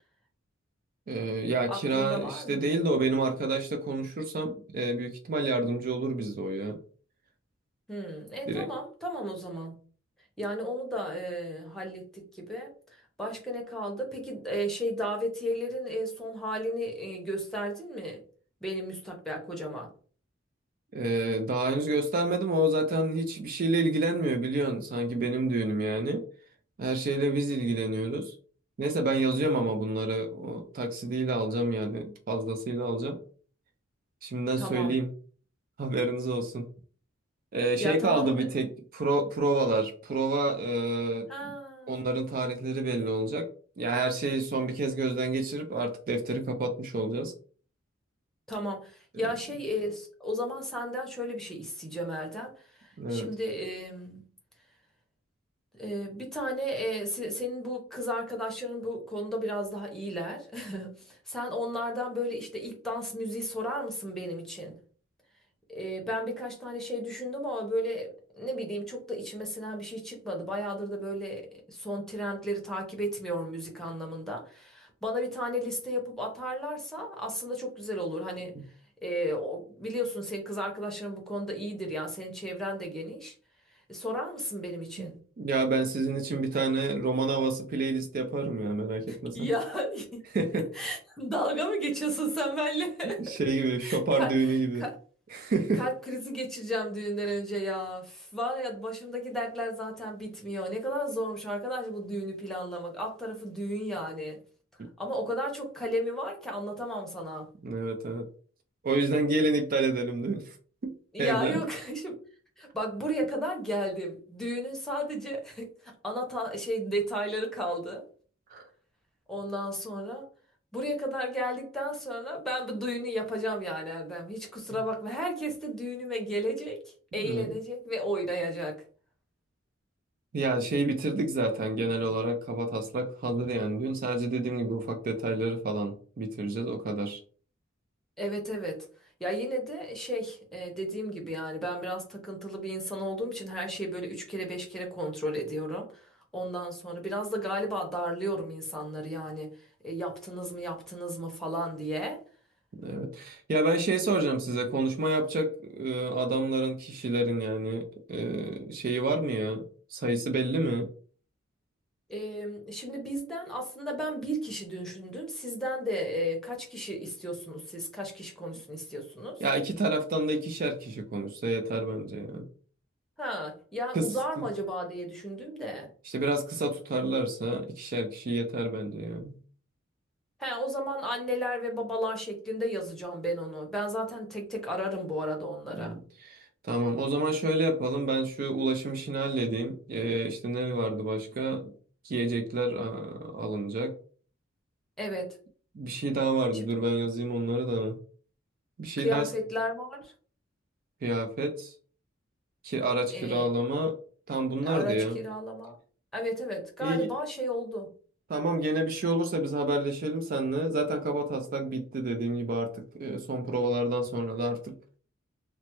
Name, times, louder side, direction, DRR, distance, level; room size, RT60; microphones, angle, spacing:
voice 1, 1.1-6.8 8.5-8.7 20.9-26.2 26.8-28.3 28.8-33.2 34.2-35.1 35.8-36.7 37.5-41.5 41.9-43.5 43.8-47.3 49.1-49.3 53.0-53.3 78.6-78.7 85.0-85.1 85.4-89.5 90.3-90.7 93.2-94.8 95.3-95.8 104.8-104.9 107.6-108.3 108.8-110.5 110.8-110.9 111.2-111.6 118.5-118.7 124.7-124.8 127.1-127.5 130.3-137.2 152.8-159.7 159.9-160.9 169.4-172.5 173.9-174.1 174.4-174.5 176.0-179.4 185.7-191.7 192.0-193.9 195.7-198.0 198.8-199.3 201.0-201.7 202.6-204.0 204.3-205.2 206.8-207.1 208.3-214.8, right 2 dB, 45° right, 5 dB, 0.4 m, -29 dB
voice 2, 1.7-2.7 7.9-9.7 10.4-12.7 13.2-18.2 18.6-19.9 34.6-34.9 37.8-38.3 41.3-42.1 48.5-52.5 52.8-54.2 55.7-64.8 65.7-78.5 79.0-83.3 83.9-85.2 89.1-90.2 90.7-93.4 93.8-94.3 94.8-94.9 95.7-104.4 105.0-107.5 111.1-112.2 112.6-115.7 116.0-118.0 119.3-120.3 120.7-126.8 127.1-128.8 138.2-138.9 139.2-145.9 146.3-149.5 149.8-152.2 162.1-169.4 173.2-175.9 180.4-185.9 195.0-195.3 196.5-196.7 199.0-200.1 203.1-203.5 204.6-205.8 206.1-207.9, equal, ahead, 0 dB, 0.7 m, -34 dB
3.2 x 2.0 x 2.9 m, 0.42 s
head